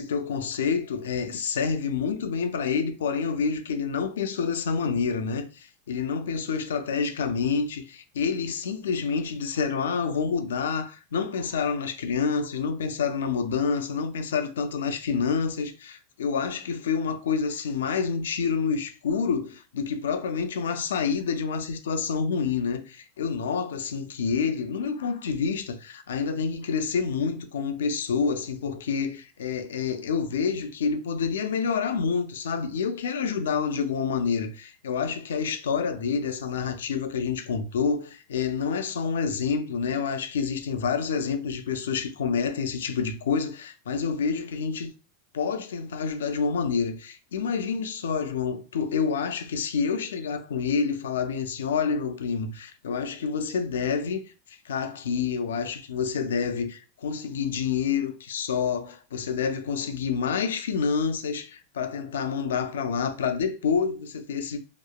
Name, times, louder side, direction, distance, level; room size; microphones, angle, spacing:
voice 1, 0.0-44.9 45.3-54.2 54.5-64.6, left 6 dB, 90° left, 0.3 m, -28 dB
2.8 x 2.1 x 2.2 m
hypercardioid pair, 120°, 0 cm